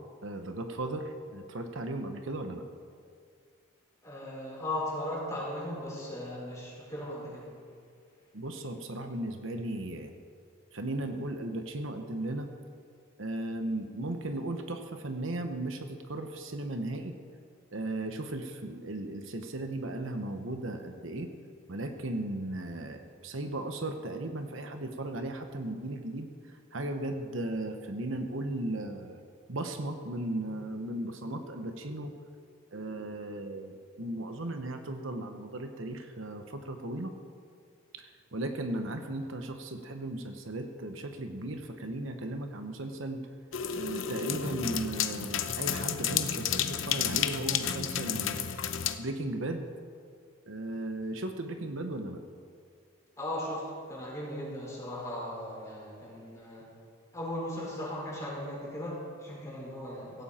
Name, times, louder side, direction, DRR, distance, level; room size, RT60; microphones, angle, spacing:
voice 1, 0.2-2.6 8.3-10.1 10.7-12.5 13.2-17.1 17.7-21.3 21.7-29.2 29.5-32.2 32.7-37.1 38.0-43.2 43.7-48.5 49.0-49.7 50.5-52.2, right 1 dB, 70° right, 6 dB, 1.1 m, -36 dB
voice 2, 4.0-7.5 53.2-56.6 57.1-60.2, left 1 dB, 15° left, -6 dB, 5.2 m, -37 dB
sound 1, 43.5-49.0, left 8 dB, 70° left, 0.8 m, -31 dB
16.5 x 16.5 x 4.3 m, 2.2 s
head